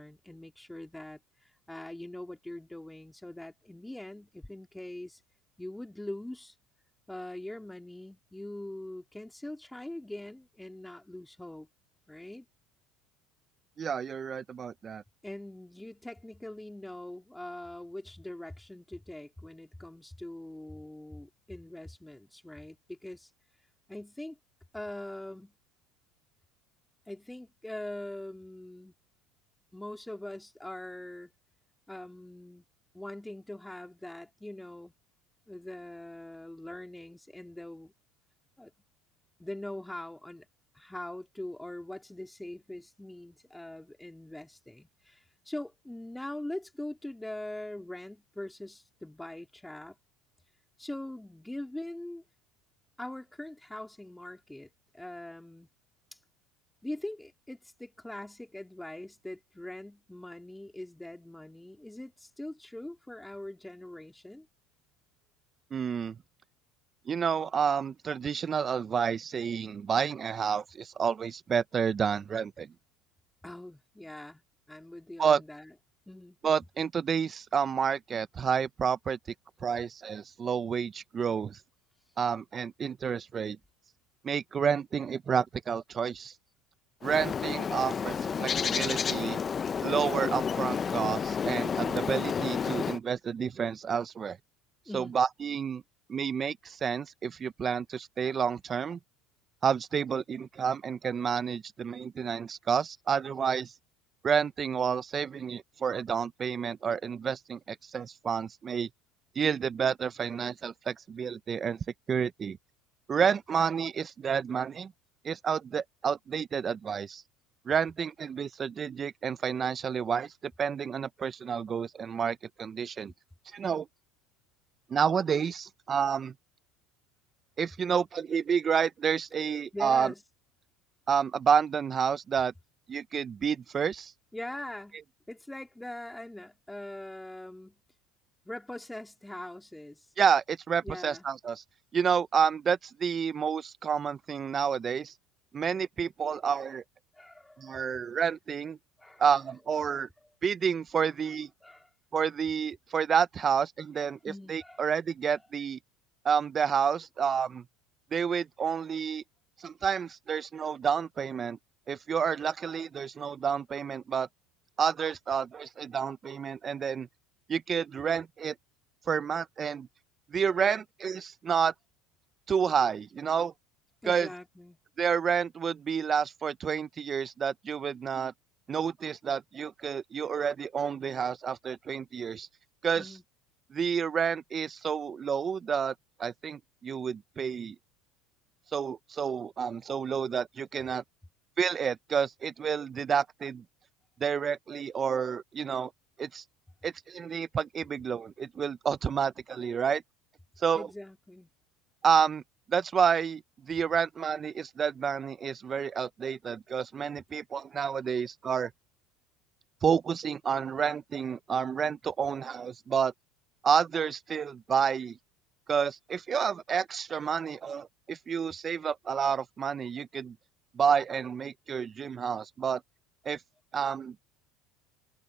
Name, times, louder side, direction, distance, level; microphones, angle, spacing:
voice 1, 0.0-5.2 5.6-6.6 7.1-11.7 12.1-12.4 15.2-23.3 23.9-24.4 24.7-25.5 27.1-28.9 29.7-31.3 31.9-32.6 32.9-34.9 35.5-37.9 38.6-38.7 39.4-40.5 40.7-49.9 50.8-52.2 53.0-54.7 54.9-55.7 56.1-56.2 56.8-64.5 73.4-74.4 74.7-75.7 76.1-76.4 94.9-95.1 129.7-130.2 134.3-135.0 135.3-137.8 138.4-140.1 140.8-141.3 147.1-148.1 149.0-149.2 149.9-150.3 151.0-151.9 154.0-154.8 174.0-174.8 183.0-183.2 200.7-201.5, left 1 dB, 5° left, 3.3 m, -42 dB
voice 2, 13.8-15.0 65.7-66.2 67.1-72.7 75.2-75.4 76.4-79.2 79.6-81.6 82.2-83.6 84.2-86.3 87.0-89.4 89.8-94.4 94.9-95.8 96.1-99.0 99.6-103.7 104.2-108.9 109.3-112.6 113.1-114.9 115.2-117.2 117.6-123.1 123.5-123.9 124.9-126.3 127.6-130.1 131.1-132.5 132.9-134.1 140.2-141.6 141.9-145.1 145.5-146.8 147.6-148.8 149.2-150.1 150.4-151.5 152.1-155.8 156.2-157.6 158.1-159.2 159.6-161.6 161.9-164.3 164.8-167.1 167.5-168.5 169.1-169.9 170.3-171.7 172.5-173.5 174.1-174.3 175.0-178.3 178.7-182.5 182.8-183.1 183.7-185.9 186.2-187.8 188.7-191.0 191.6-193.6 194.2-195.9 196.2-196.4 196.8-200.0 200.6-200.9 202.0-202.4 202.7-208.7 209.8-213.1 213.6-215.2 215.7-220.4 220.7-222.8 223.2-223.4 223.7-224.1, right 7 dB, 35° right, 1.1 m, -29 dB
Bird, 87.0-93.0, left 6 dB, 30° left, 0.9 m, -30 dB
hypercardioid pair, 90°, 0 cm